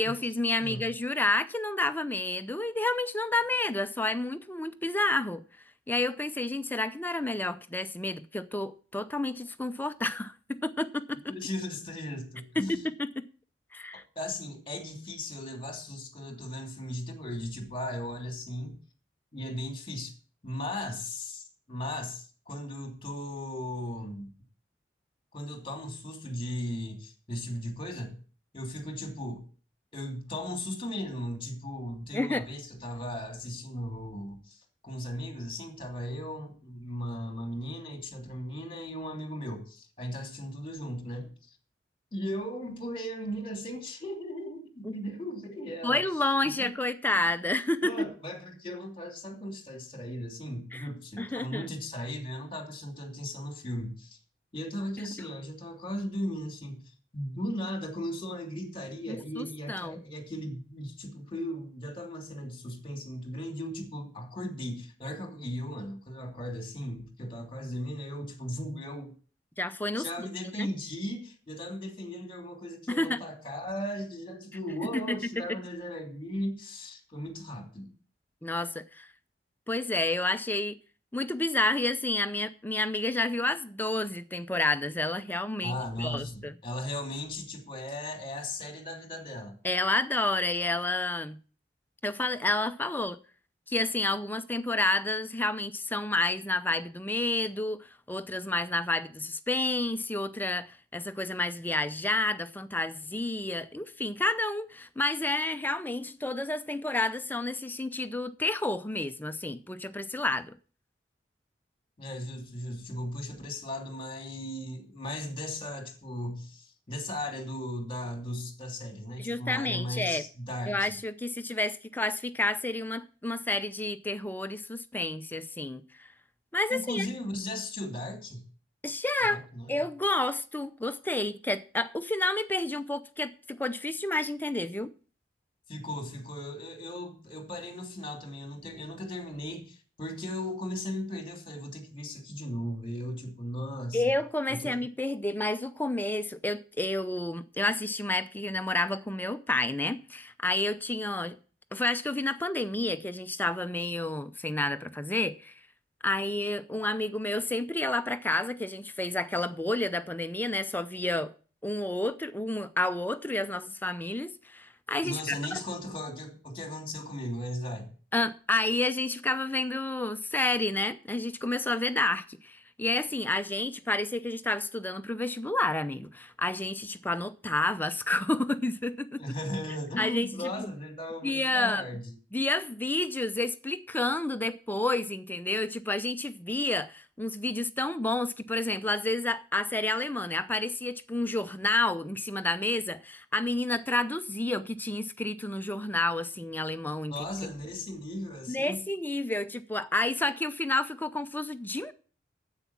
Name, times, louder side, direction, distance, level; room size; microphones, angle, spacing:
voice 1, 0.0-5.4 5.9-11.2 12.7-13.3 13.7-14.0 32.1-32.4 44.8-44.9 45.8-47.9 50.7-50.9 51.2-51.7 59.1-60.0 69.6-70.3 70.6-70.7 72.9-73.2 74.9-75.2 78.4-79.1 79.7-80.8 81.1-86.5 89.6-91.4 92.0-93.2 93.7-110.6 119.2-120.2 120.7-126.1 126.5-127.1 128.8-129.4 129.7-134.9 143.9-151.4 151.7-155.6 156.0-161.3 161.6-165.6 168.1-179.2 180.0-180.7 181.2-181.9 182.3-197.1 198.5-201.9, left 2 dB, 10° left, 0.6 m, -30 dB
voice 2, 11.3-12.8 13.9-18.8 19.3-20.1 20.4-24.3 25.3-28.2 28.5-29.4 29.9-41.6 42.1-46.0 46.6-46.7 47.8-54.2 54.5-56.8 57.1-69.1 70.0-77.9 85.6-89.5 112.0-121.0 126.7-128.4 129.3-129.7 135.7-144.1 144.5-144.8 165.0-167.9 179.2-182.1 197.1-198.8, left 1 dB, 30° left, 3.0 m, -37 dB
9.7 x 8.2 x 7.2 m
head